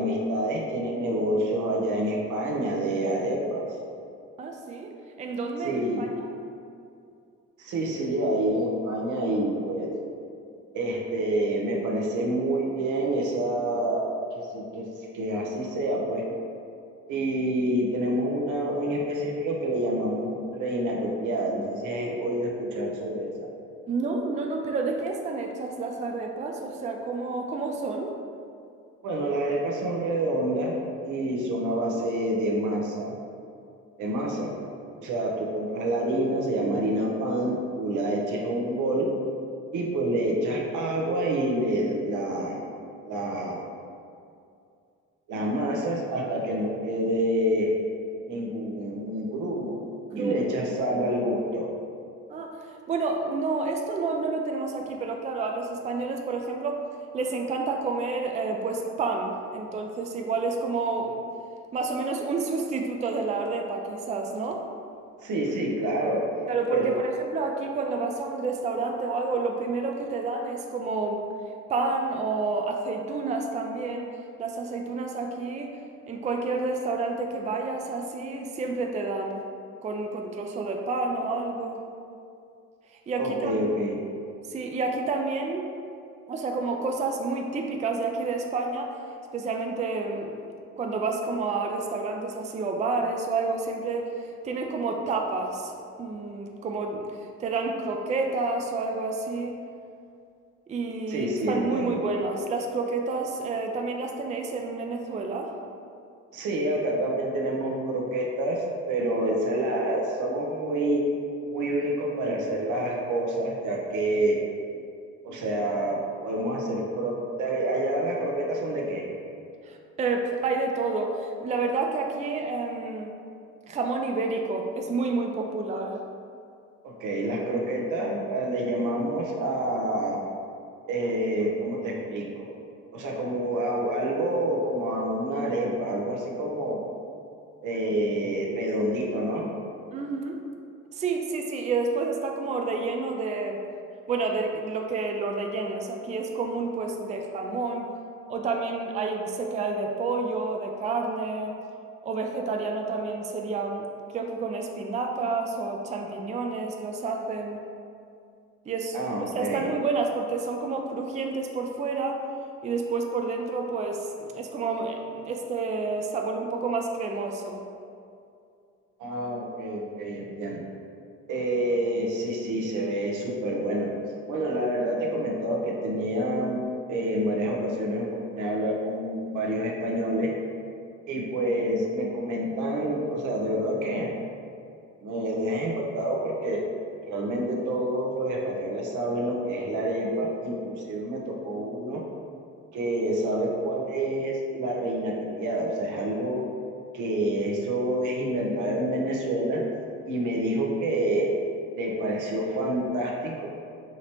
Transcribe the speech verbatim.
amistades tienen negocios allá en España de arepas. Ah, sí. ¿En dónde? ¿En España? Sí, sí, sí, ahí en España y pues este, me parece muy bien esa, que, se- que, que así sea, pues. Y tenemos una en específico que le llamamos Reina Pepiada. No sé si has oído escuchar sobre esa. No, no, no, pero ¿de qué están hechas las arepas? O sea, ¿cómo, cómo son? Bueno, las arepas son redondas y son a base de masa, de masa. O sea, tú compras la harina, se llama harina pan, tú la echas en un bol y pues le echas agua y le la, la, la amasas hasta que no quede ningún un grumo y le echas Grumo. sal al gusto. Ah, bueno, no, esto no, no lo tenemos aquí, pero claro, a los españoles, por ejemplo, les encanta comer eh, pues pan. Entonces, igual es como más o menos un sustituto de la arepa, quizás, ¿no? Sí, sí, claro, Claro, porque por pero ejemplo aquí cuando vas a un restaurante o algo, lo primero que te dan es como pan o aceitunas también. Las aceitunas aquí, en cualquier restaurante que vayas así, siempre te dan con, con trozo de pan o algo. Y aquí, ok, tam- ok. sí, y aquí también, o sea, como cosas muy típicas de aquí de España, especialmente mm, cuando vas como a restaurantes así o bares o algo, siempre tienen como tapas, mm, como te dan croquetas o algo así, Sí, y sí, están muy, muy entiendo. buenas. Las croquetas eh, también las tenéis en Venezuela. Sí, acá también tenemos croquetas, pero ensaladas. Somos muy, muy únicos para hacer las cosas, ya que, o sea, podemos hacer croquetas. Allá las croquetas son de qué? Eh, pf, hay de todo. La verdad que aquí em, jamón ibérico es muy, muy popular. Ok, las croquetas eh, le llamamos a, eh, ¿cómo te explico? O sea, como a- algo como a una arepa, algo así como eh, redondito, ¿no? Ujú. Sí, sí, sí, y después está como relleno de, bueno, de lo que lo rellenes. Aquí es común pues de jamón, o también hay, sé que hay de pollo, de carne, o vegetariano también sería, creo que con espinacas o champiñones los hacen. Y es, Ah, o sea, ok. están muy buenas porque son como crujientes por fuera y después por dentro pues es como eh, este sabor un poco más cremoso. Ah, ok, ok, entiendo. Eh, sí, sí, se ve súper bueno. Bueno, la verdad te comentaba que tenía eh, en varias ocasiones oportunidad de hablar con varios españoles y pues me comentan, o sea, de verdad que me deja impactado porque realmente todos los españoles saben lo que es la arepa, inclusive me tocó uno que sabe cuál es la reina pepiada, o sea, es algo que eso es inventado en Venezuela y me dijo que le pareció fantástico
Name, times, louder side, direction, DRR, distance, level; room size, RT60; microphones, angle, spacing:
voice 1, 0.0-3.6 5.6-6.1 7.6-9.9 10.7-14.0 14.3-14.9 15.1-16.3 17.1-23.5 29.0-30.8 31.0-33.2 34.0-34.6 35.0-39.1 39.7-42.6 43.0-43.7 45.3-47.7 48.3-49.8 50.2-51.7 65.2-66.2 66.7-67.0 83.2-84.0 101.1-102.0 106.3-111.0 111.5-114.4 115.2-119.1 126.8-130.2 130.9-132.5 132.9-136.8 137.6-139.5 158.9-159.7 169.0-170.6 171.3-173.9 174.3-176.6 176.9-180.3 181.1-184.1 185.0-186.6 187.0-192.0 192.7-196.4 196.9-199.6 200.1-201.3 201.7-203.5, right 1 dB, 80° right, -1 dB, 0.8 m, -27 dB
voice 2, 4.4-6.3 23.9-28.2 50.1-51.2 52.3-52.6 52.9-56.8 57.1-61.2 61.7-64.6 66.5-71.2 71.7-74.1 74.4-75.7 76.1-79.4 79.8-81.8 83.1-83.6 84.5-85.7 86.3-89.0 89.3-90.4 90.8-94.1 94.4-95.7 96.0-97.1 97.4-99.5 100.7-105.5 119.7-123.1 123.7-126.0 139.9-140.4 140.9-143.6 144.1-147.9 148.3-151.6 152.0-153.9 154.1-157.6 158.7-159.0 159.3-162.2 162.6-167.6, right 3 dB, 25° right, 2 dB, 0.3 m, -29 dB
4.9 x 2.8 x 3.0 m, 2.4 s
cardioid pair, 90°, 30 cm